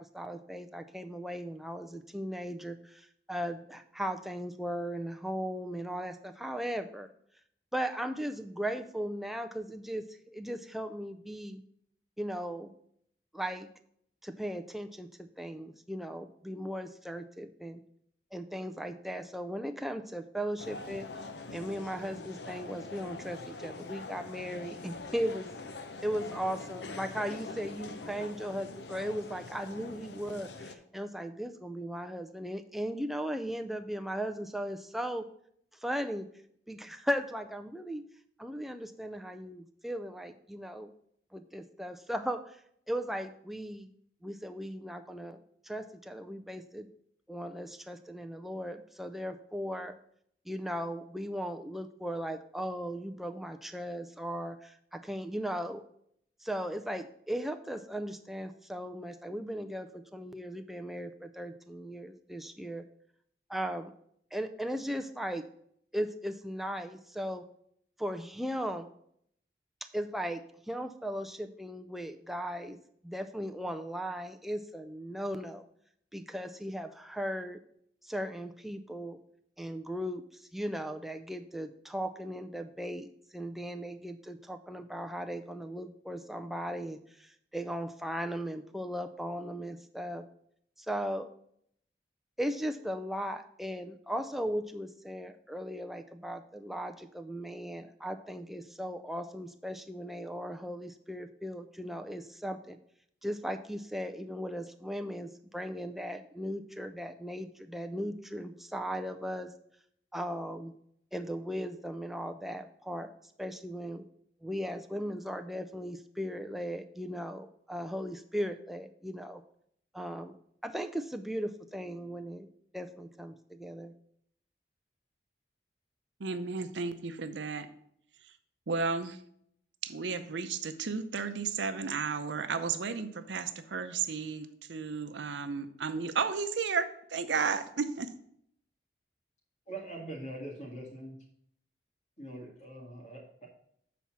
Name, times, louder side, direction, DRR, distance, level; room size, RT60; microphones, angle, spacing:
voice 1, 0.0-7.1 7.7-11.6 12.2-12.7 13.3-13.7 14.2-17.8 18.3-21.2 21.5-25.5 26.0-35.3 35.8-36.3 36.7-38.1 38.4-40.9 41.3-42.6 42.9-43.9 44.2-46.9 47.3-50.0 50.5-55.8 56.4-62.9 63.5-63.9 64.3-65.5 65.9-67.5 68.0-68.9 69.8-72.8 73.0-75.6 76.1-77.6 78.0-79.2 79.6-90.2 90.8-91.3 92.4-102.8 103.2-109.5 110.1-110.7 111.1-113.1 113.4-114.1 114.4-119.4 119.9-120.3 120.6-122.5 122.7-123.9, equal, ahead, 6 dB, 0.4 m, -37 dB
sound 1, 20.6-30.7, left 3 dB, 75° left, 0.7 m, -44 dB
voice 2, 126.2-127.7 128.7-129.2 129.8-138.1, right 5 dB, 85° right, 9 dB, 0.6 m, -33 dB
voice 3, 139.7-141.2 142.2-143.5, right 1 dB, 40° left, 0 dB, 1.9 m, -43 dB
7.0 x 4.2 x 6.0 m, 0.68 s
head